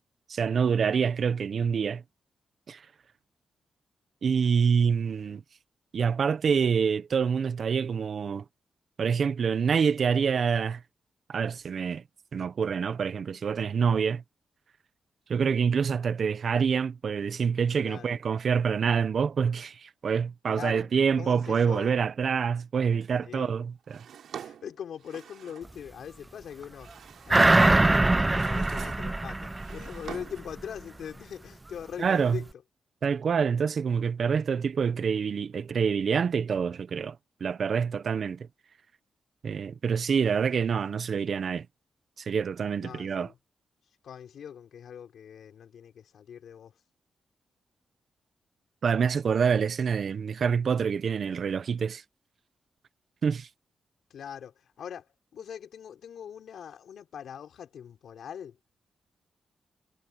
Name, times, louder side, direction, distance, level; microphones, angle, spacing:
voice 1, 0.3-2.0 2.7-2.8 4.2-5.4 5.9-8.4 9.0-10.8 11.3-12.0 12.3-14.2 15.3-24.0 32.0-32.4 33.0-38.5 39.4-41.7 42.2-43.3 48.8-52.0 53.2-53.5, right 6 dB, 65° right, 1.1 m, -26 dB
voice 2, 17.8-18.2 20.5-20.9 21.2-22.0 23.2-23.5 24.4-26.9 27.3-32.5 42.8-43.4 44.0-46.7 54.1-58.6, left 8 dB, 80° left, 4.1 m, -42 dB
Drawer open or close, 23.9-25.7 26.5-27.8 28.2-29.1 29.4-30.5, right 8 dB, 85° right, 7.7 m, -43 dB
sound 1, 27.3-30.2 30.6-30.7, right 2 dB, 20° right, 0.7 m, -22 dB
cardioid pair, 75°, 0 cm